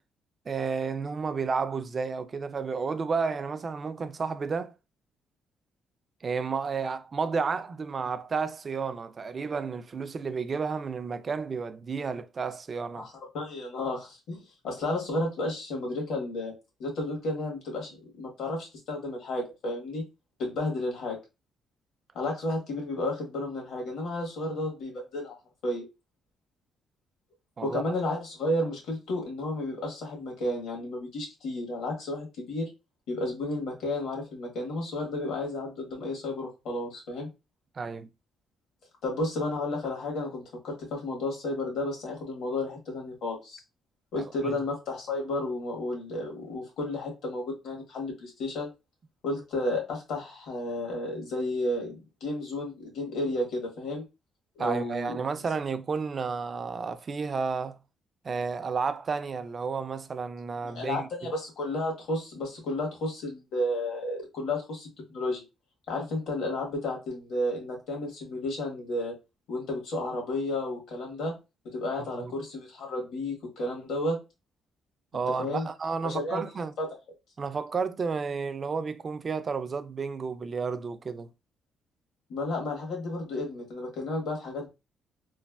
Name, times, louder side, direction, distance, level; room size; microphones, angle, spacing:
voice 1, 0.5-4.7 6.2-13.1 27.6-27.8 37.8-38.1 44.2-44.6 54.6-57.8 58.2-61.3 72.2-72.3 75.1-76.7 77.4-81.3, right 5 dB, 40° right, 0.3 m, -31 dB
voice 2, 13.0-16.5 16.8-17.9 18.2-20.0 20.4-21.2 22.1-25.3 25.6-25.8 27.6-32.7 33.1-37.3 39.0-43.6 44.1-48.7 49.2-54.0 54.5-55.2 60.6-65.4 65.9-69.1 69.5-71.3 71.7-74.2 75.1-75.7 76.0-76.4 76.8-76.9 82.3-84.7, left 2 dB, 80° left, 1.4 m, -32 dB
3.1 x 2.4 x 2.3 m
cardioid pair, 90°, 0 cm